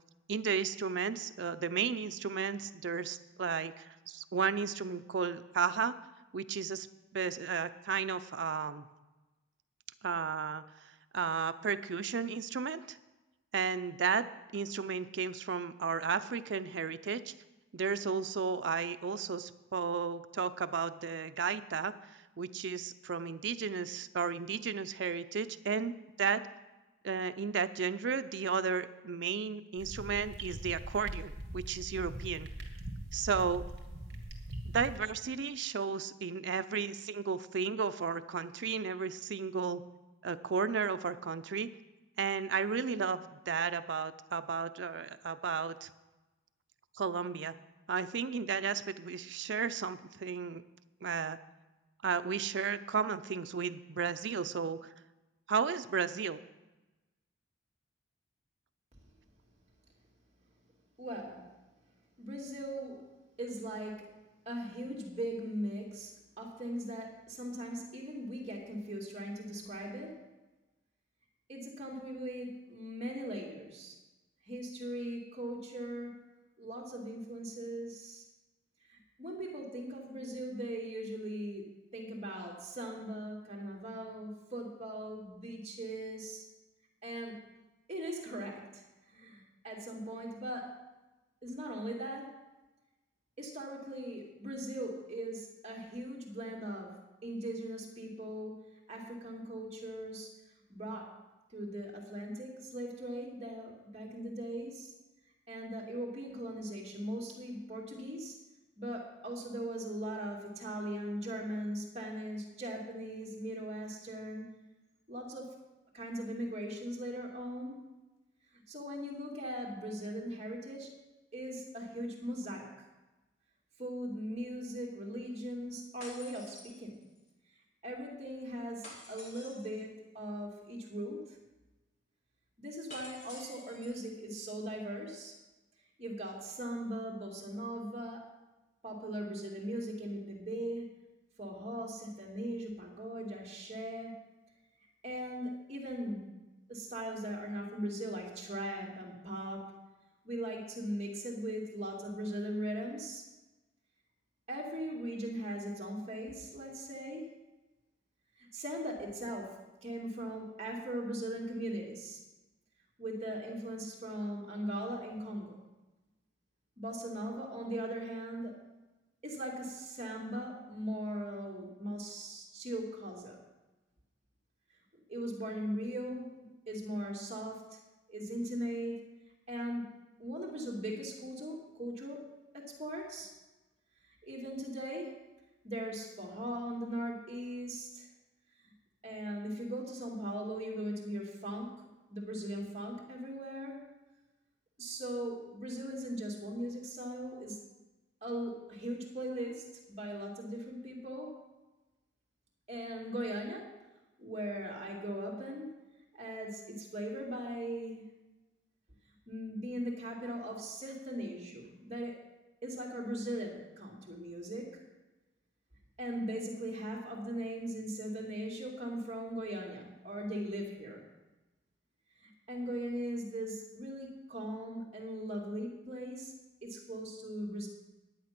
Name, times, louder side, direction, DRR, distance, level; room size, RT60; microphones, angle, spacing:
voice 1, 0.3-5.9 6.3-6.9 7.1-8.8 10.0-10.6 11.1-13.0 13.5-14.2 14.5-17.3 17.7-26.4 27.0-32.5 33.1-33.6 34.6-39.8 40.2-41.7 42.2-45.9 47.0-47.5 47.9-50.6 51.0-51.4 52.0-54.9 55.5-56.4, right 6 dB, 70° right, 13 dB, 0.5 m, -34 dB
sound 1, 29.8-35.0, right 1 dB, 55° right, 1.8 m, -42 dB
voice 2, 61.0-61.5 62.2-63.1 63.4-64.1 64.5-70.2 71.5-74.0 74.4-76.2 76.6-78.2 78.9-86.4 87.0-87.4 87.9-90.8 91.4-92.4 93.4-98.6 98.9-100.3 100.7-101.2 101.5-104.9 105.5-108.4 108.8-114.4 115.1-115.6 115.9-117.8 118.7-120.9 121.3-122.7 123.8-126.9 127.8-131.4 132.6-135.3 136.0-138.3 138.8-140.9 141.4-144.1 145.0-146.3 146.7-149.7 150.2-153.2 154.5-157.3 158.4-162.2 163.0-165.6 166.8-168.6 169.2-173.4 175.1-177.8 178.1-179.0 179.5-183.3 184.2-185.2 185.6-188.1 188.6-188.7 189.0-191.7 192.1-193.8 194.8-197.6 198.2-201.4 202.7-203.7 204.2-205.7 206.1-208.1 209.3-212.2 212.6-214.8 216.0-221.0 222.2-226.3 226.6-227.7, equal, 35° right, -1 dB, 2.4 m, -40 dB
sound 2, 126.0-127.3 128.8-129.8 132.9-134.1, left 1 dB, 40° left, 2.6 m, -50 dB
11.5 x 9.0 x 5.9 m, 1.1 s
head